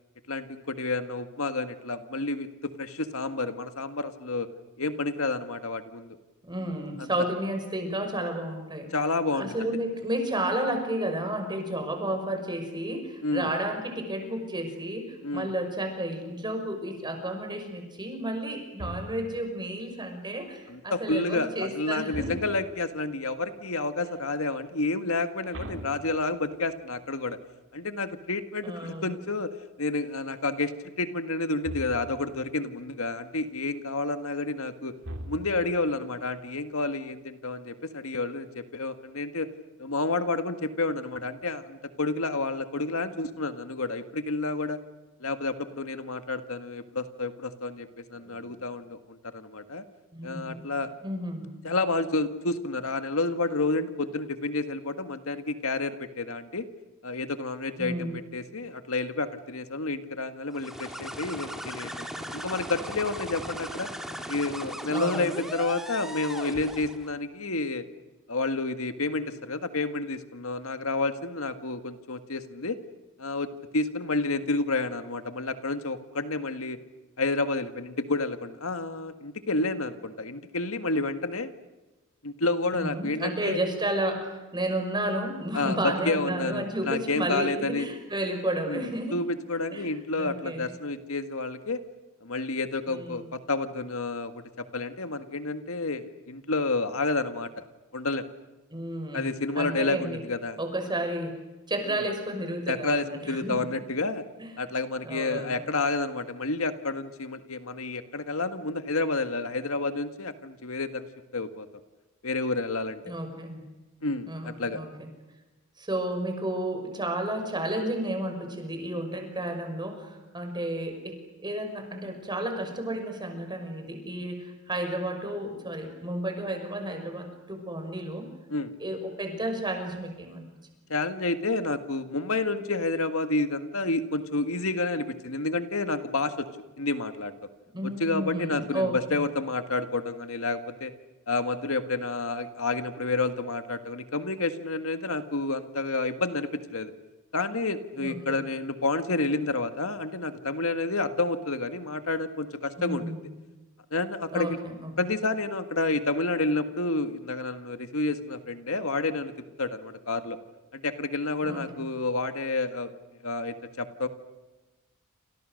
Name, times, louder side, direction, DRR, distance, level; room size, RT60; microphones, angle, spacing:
voice 1, 0.3-4.5 4.8-6.2 7.0-7.1 8.9-9.7 13.2-13.5 15.2-15.5 20.7-27.4 27.7-29.5 29.8-34.9 35.3-39.5 39.8-44.8 45.2-49.8 50.2-50.9 51.6-56.7 57.0-62.1 62.3-63.9 64.3-67.8 68.3-72.8 73.2-76.8 77.2-81.5 82.2-83.6 85.5-87.9 88.7-88.8 89.1-91.8 92.2-94.4 94.7-97.7 97.9-98.2 99.1-100.6 102.7-104.2 104.6-111.1 111.3-111.7 112.2-113.0 114.0-114.8 128.5-128.7 130.9-136.5 136.8-137.3 138.0-140.9 141.3-146.9 147.3-153.1 153.9-154.6 155.0-159.3 159.6-160.4 160.7-162.9 163.2-164.1, left 3 dB, 85° left, 9 dB, 1.8 m, -30 dB
voice 2, 6.4-9.0 9.3-22.4 28.6-29.1 48.2-48.5 50.1-50.6 51.0-51.5 57.8-58.1 64.9-65.3 82.7-89.1 89.7-89.9 90.2-90.7 92.9-93.3 98.7-99.3 99.6-100.2 100.6-101.3 101.7-103.6 104.4-104.5 105.0-105.5 113.0-113.6 114.3-115.1 115.8-128.3 128.8-130.5 137.7-139.2 148.0-148.4 152.8-153.2 154.3-154.9 161.4-161.9, right 1 dB, 20° right, 5 dB, 6.0 m, -32 dB
sound 1, 18.8-19.5 22.1-22.9 25.5-26.7 31.6-32.3 35.0-35.8, right 1 dB, 65° right, 2.5 m, -40 dB
sound 2, 60.5-67.1, equal, ahead, 2.9 m, -38 dB
28.5 x 28.0 x 6.6 m, 1.1 s
head